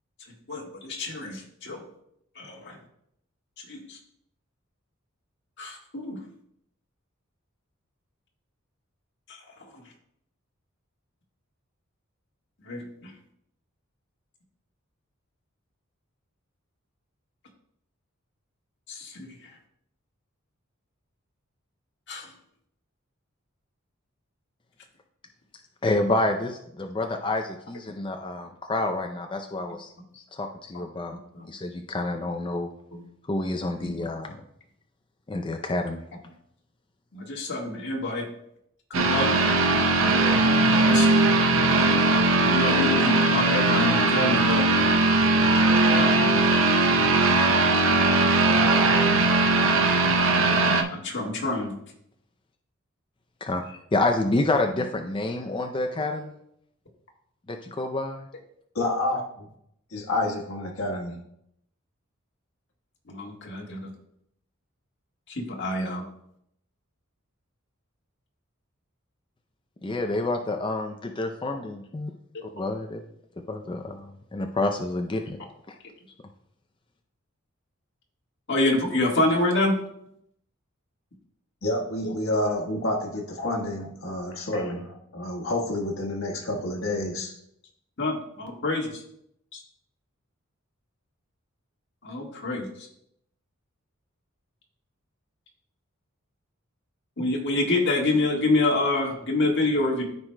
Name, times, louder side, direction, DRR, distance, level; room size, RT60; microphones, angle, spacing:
voice 1, 0.5-1.8 2.3-2.8 3.7-4.0 5.6-6.2 9.3-9.4 12.6-13.1 18.9-19.5 22.1-22.3 31.3-31.4 32.9-33.0 37.1-38.2 38.9-39.3 40.8-41.1 42.4-44.6 45.9-46.4 50.9-51.8 63.1-63.9 65.3-66.0 78.5-79.8 82.0-82.1 88.0-88.9 89.5-89.6 92.0-92.7 97.2-100.0, left 2 dB, 60° left, -1 dB, 1.6 m, -27 dB
voice 2, 25.8-29.9 30.3-31.1 31.5-32.7 33.3-34.4 35.3-36.0 53.4-56.4 57.5-58.3 69.8-72.1 72.4-73.0 73.5-75.4 75.7-75.8, left 2 dB, 25° left, 4 dB, 0.5 m, -28 dB
sound 1, 38.9-50.8, right 2 dB, 70° right, 0.7 m, -20 dB
voice 3, 58.7-59.5 59.9-61.2 81.6-87.4, left 1 dB, 85° left, 1 dB, 1.4 m, -29 dB
13.5 x 4.7 x 2.2 m, 0.74 s
head